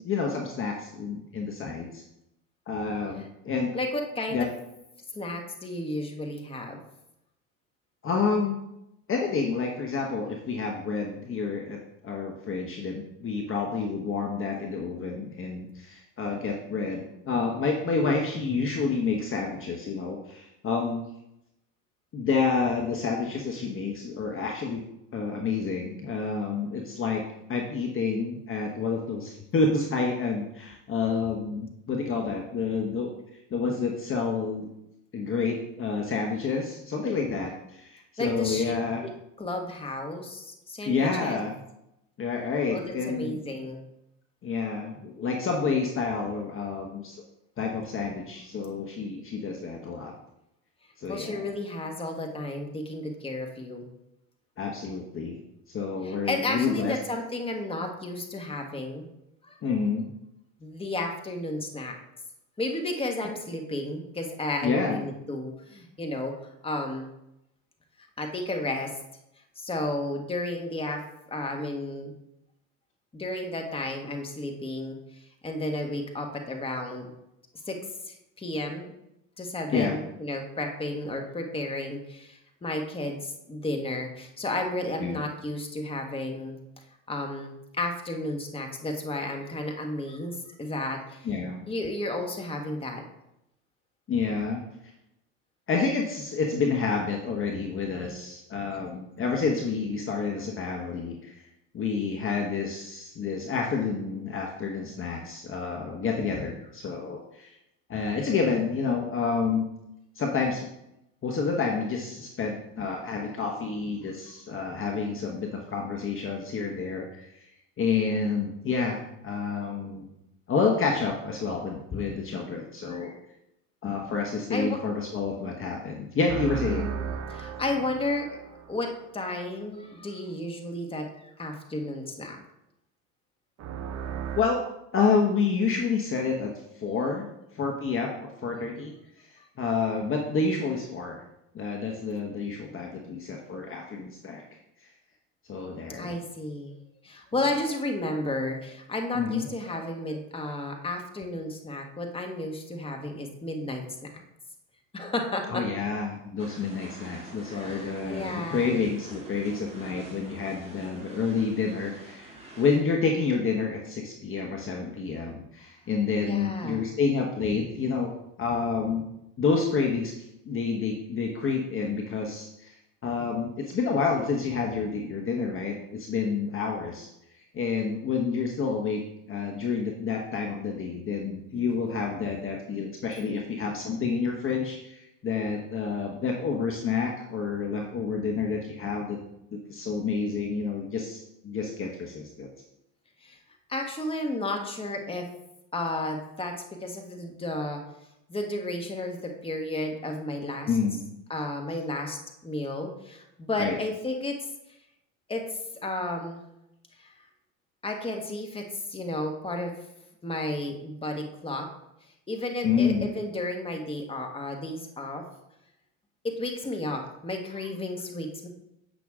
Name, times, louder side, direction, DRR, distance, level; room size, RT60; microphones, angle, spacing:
voice 1, 0.0-2.0 2.7-3.7 4.3-4.5 8.0-8.6 9.1-21.1 22.1-24.8 25.1-27.2 27.5-33.1 33.5-34.7 35.1-39.0 40.8-41.6 42.2-43.4 44.4-47.2 47.6-50.1 51.0-51.4 54.6-55.4 55.7-57.0 59.6-60.1 64.6-65.0 79.7-79.9 85.0-85.2 91.2-91.6 94.1-94.6 95.7-101.4 101.7-107.6 107.9-109.7 110.1-110.7 111.2-117.5 117.8-120.1 120.5-123.1 123.8-126.9 134.3-134.6 134.9-137.3 137.5-138.9 139.2-141.2 141.5-144.4 145.5-146.2 149.1-149.5 155.5-168.1 168.4-169.0 169.4-170.1 170.4-172.8 173.0-177.1 177.5-189.2 189.5-192.5 200.7-201.1 203.6-203.8 212.6-213.1, left 5 dB, 30° left, 1 dB, 1.1 m, -29 dB
voice 2, 3.7-4.5 5.1-6.8 38.2-38.7 39.0-39.1 39.4-41.4 42.7-43.8 51.1-53.9 56.0-59.1 59.4-59.6 60.6-62.0 62.6-66.3 66.6-67.1 68.2-68.9 69.6-71.0 71.3-72.1 73.1-75.0 75.4-77.1 77.7-77.8 78.0-78.9 79.4-86.6 87.1-91.3 91.7-93.0 105.1-105.3 122.8-123.2 124.5-124.8 126.7-128.4 128.7-132.4 146.0-146.7 147.0-154.1 154.9-155.6 157.4-158.8 166.2-166.9 193.2-193.4 193.7-195.2 195.7-196.5 196.8-197.8 198.3-200.7 201.3-202.2 202.4-204.3 205.3-205.4 205.8-206.4 207.0-207.1 207.8-209.7 210.2-211.7 212.3-215.2 216.2-218.5, left 2 dB, 15° left, 3 dB, 1.4 m, -32 dB
sound 1, 126.3-129.3 133.6-134.4, right 7 dB, 45° right, 0.9 m, -35 dB
sound 2, 156.4-162.8, right 2 dB, 15° right, 2.3 m, -46 dB
7.8 x 6.2 x 3.6 m, 0.84 s
hypercardioid pair, 90°, 39 cm